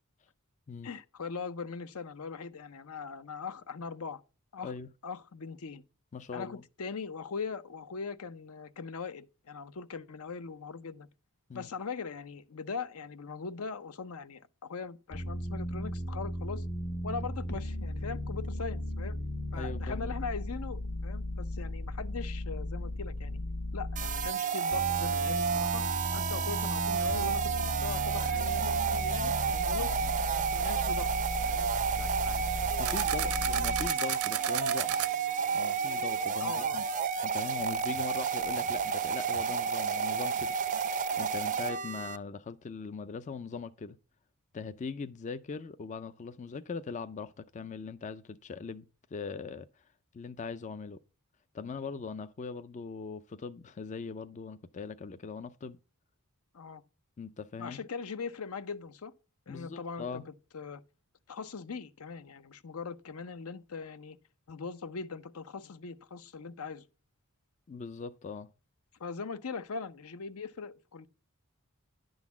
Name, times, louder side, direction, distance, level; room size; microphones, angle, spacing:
voice 1, 0.8-4.2 4.5-4.7 5.0-5.8 6.3-11.1 11.5-16.6 17.0-19.2 19.5-23.4 23.7-25.9 26.1-29.9 30.4-31.1 31.4-32.5 36.4-36.8 56.5-56.8 57.6-59.1 59.5-60.8 61.3-64.2 64.5-66.8 69.0-71.1, left 5 dB, 70° left, 0.6 m, -40 dB
voice 2, 6.1-6.6 11.5-11.7 19.5-20.1 29.8-30.1 32.8-35.0 35.5-36.8 37.2-40.6 41.2-44.0 44.5-48.9 49.1-49.9 50.1-51.0 51.5-55.8 57.2-57.8 59.5-60.2 67.7-68.5, left 5 dB, 35° left, 0.3 m, -40 dB
sound 1, 15.1-24.3 24.7-33.9, left 1 dB, 55° left, 1.2 m, -36 dB
sound 2, 24.0-42.2, right 6 dB, 35° right, 0.4 m, -31 dB
sound 3, 32.9-35.1, right 12 dB, 75° right, 0.7 m, -33 dB
10.5 x 3.9 x 7.1 m
head